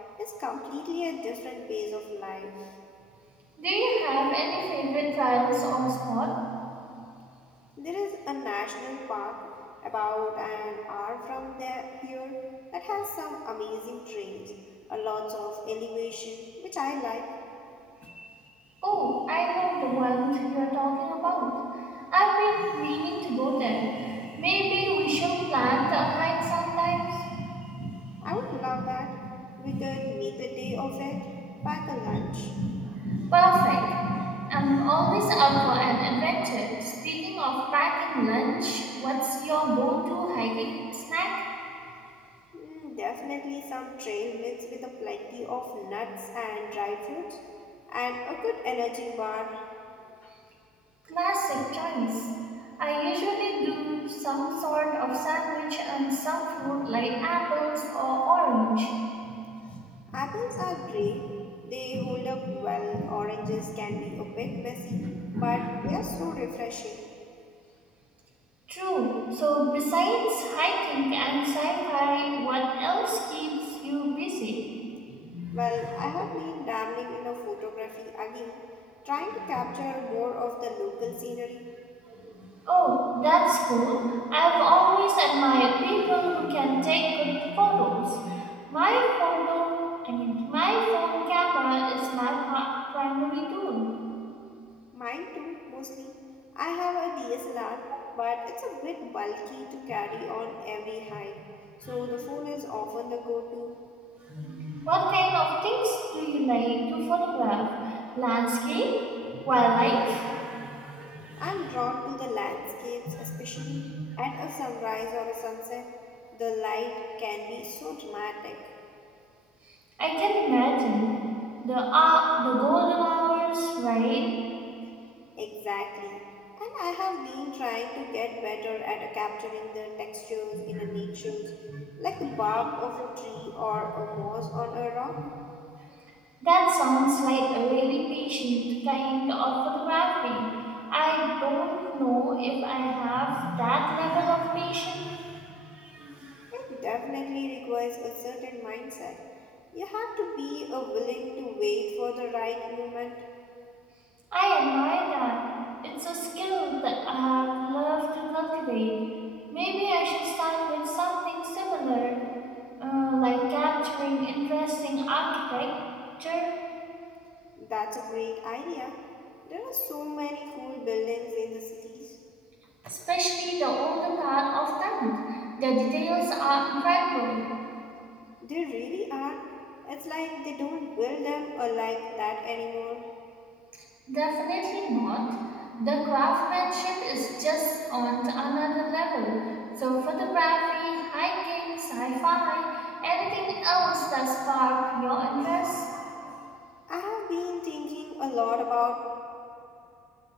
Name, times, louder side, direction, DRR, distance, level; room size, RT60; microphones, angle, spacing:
voice 1, 0.2-2.7 7.8-9.4 9.8-12.4 12.7-14.5 14.9-17.3 18.0-18.1 28.2-29.1 29.6-31.3 31.6-32.5 42.5-47.4 47.9-49.6 60.1-61.3 61.6-65.0 65.4-67.0 75.5-78.6 79.0-81.7 94.9-96.1 96.6-97.9 98.1-101.3 101.8-103.8 111.4-113.8 114.2-115.9 116.3-118.6 125.4-126.2 126.6-131.5 132.0-135.2 146.5-149.2 149.7-153.2 167.6-169.0 169.5-172.2 178.4-179.4 179.8-183.1 196.9-198.9, left 4 dB, 35° left, 0 dB, 2.7 m, -33 dB
voice 2, 3.6-6.6 18.1-18.4 18.8-21.9 22.1-28.0 28.2-28.4 28.7-28.9 29.6-29.8 30.6-30.8 31.6-31.7 32.0-32.2 32.6-41.4 51.1-52.2 52.8-58.9 59.7-60.2 60.5-60.6 61.0-61.1 61.9-62.1 62.9-63.0 63.4-63.6 64.4-64.6 64.9-65.1 65.3-65.9 68.7-74.6 75.2-75.7 82.1-89.8 90.0-93.9 101.8-102.0 104.3-109.0 109.3-111.8 113.1-113.9 120.0-121.2 121.6-124.4 130.7-131.3 131.7-131.8 133.7-133.9 134.2-134.3 134.5-134.6 135.1-135.2 136.4-146.5 154.3-155.5 155.8-159.0 159.5-162.2 162.8-165.7 166.2-166.5 172.8-177.5 184.1-196.4, right 2 dB, 40° right, -1 dB, 6.3 m, -27 dB
22.5 x 13.5 x 9.4 m, 2.6 s
figure-of-eight pair, 60°, 4 cm